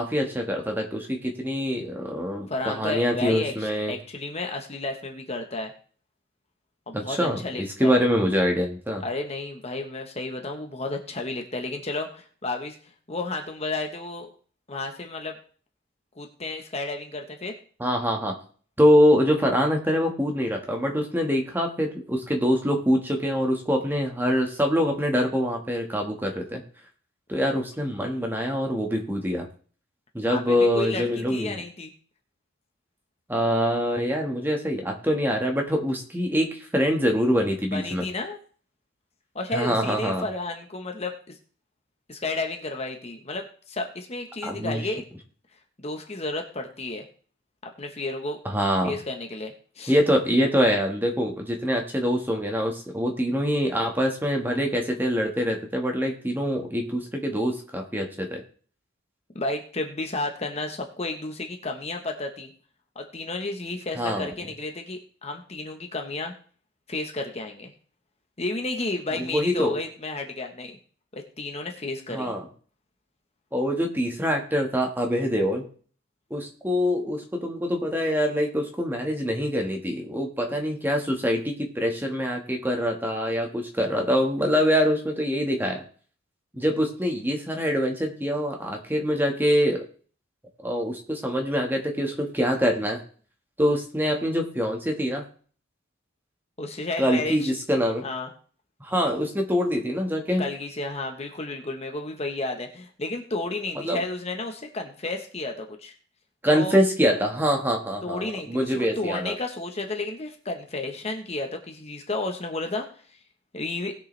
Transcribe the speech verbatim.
काफ़ी अच्छा करता था कि उसकी कितनी अ, फरहान तो कहानियाँ थी वही उसमें। एक्चुअली में असली लाइफ में भी करता है और बहुत अच्छा, अच्छा इसके लिखता है। बारे में मुझे आइडिया नहीं था। अरे नहीं भाई मैं सही बताऊं वो बहुत अच्छा भी लिखता है, लेकिन चलो वापिस वो, हाँ तुम बता रहे थे वो वहां से मतलब कूदते हैं स्काई डाइविंग करते हैं फिर। हाँ हाँ हाँ। तो जो फरहान अख्तर है वो कूद नहीं रहा था, बट उसने देखा फिर उसके दोस्त लोग कूद चुके हैं और उसको अपने हर सब लोग अपने डर को वहां पे काबू कर रहे थे। तो यार उसने मन बनाया और वो भी कूद गया। वहां जब पे भी कोई अ, जब इन लड़की लोग, थी या नहीं थी? अ, यार मुझे ऐसा याद तो नहीं आ रहा है, बट उसकी एक फ्रेंड जरूर बनी थी बीच बनी में। थी ना, और शायद हाँ उसी हाँ ने हाँ। फरहान को मतलब स्काई डाइविंग करवाई थी। मतलब सब इसमें एक चीज अब निकाली है, मुझे, एक दोस्त की जरूरत पड़ती है अपने फियर को फेस हाँ, करने के लिए। ये तो ये तो है यार। देखो जितने अच्छे दोस्त होंगे ना, उस वो तीनों ही आपस में भले कैसे थे लड़ते रहते थे, बट लाइक तीनों एक दूसरे के दोस्त काफी अच्छे थे। भाई ट्रिप भी साथ करना, सबको एक दूसरे की कमियां पता थी, और तीनों ने यही फैसला करके हाँ निकले थे कि हम तीनों की कमियां फेस करके आएंगे। ये भी नहीं कि भाई मेरी वही तो तो। हो गई मैं हट गया, नहीं भाई तीनों ने फेस करी। हाँ, और वो जो तीसरा एक्टर था अभय देओल, उसको उसको तुमको तो पता है यार, लाइक उसको मैरिज नहीं करनी थी। वो पता नहीं क्या सोसाइटी की प्रेशर में आके कर रहा था या कुछ कर रहा था, मतलब यार उसमें तो यही दिखाया। जब उसने ये सारा एडवेंचर किया और आखिर में जाके अ, उसको समझ में आ गया था कि उसको क्या करना है, तो उसने अपनी जो फियांसे थी ना, उससे शायद कल्कि मैरिज। जिसका नाम है, हाँ हाँ उसने तोड़ दी थी ना जाके। कलगी से, हाँ बिल्कुल बिल्कुल मेरे को भी वही याद है। लेकिन तोड़ी नहीं थी शायद, मतलब उसने ना उससे कन्फेस किया था कुछ, तो कन्फेस किया था, हाँ हाँ हाँ हाँ तोड़ी हाँ, नहीं थी मुझे उसे, वो भी ऐसे याद तोड़ने का आता। सोच रहा था लेकिन फिर कन्फेशन किया था किसी चीज का, और उसने बोला था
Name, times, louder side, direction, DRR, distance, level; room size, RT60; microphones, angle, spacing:
voice 1, 0.0-3.9 6.9-7.4 7.8-9.0 17.8-18.3 18.8-26.6 27.3-29.5 30.1-31.6 33.3-38.0 39.5-40.3 44.4-44.9 48.4-48.9 49.9-58.4 63.9-64.3 69.2-69.7 72.1-72.4 73.5-75.6 76.3-85.8 86.5-89.8 90.6-93.0 93.6-95.2 97.0-98.0 98.8-100.4 103.8-104.0 106.4-109.3, equal, 10° right, 2 dB, 1.6 m, -24 dB
voice 2, 2.5-5.7 6.9-8.0 9.0-14.3 14.7-15.4 16.1-17.5 30.2-31.0 31.3-31.9 37.7-38.4 39.3-41.4 42.1-45.0 45.8-47.0 47.6-48.4 48.8-50.0 59.3-62.5 62.9-66.3 66.9-67.7 68.4-70.8 71.1-72.3 96.6-97.5 98.0-98.3 100.4-105.9 106.5-106.8 108.0-112.9 113.5-113.9, left 2 dB, 30° left, 3 dB, 1.1 m, -32 dB
19.0 x 6.7 x 3.3 m, 0.44 s
head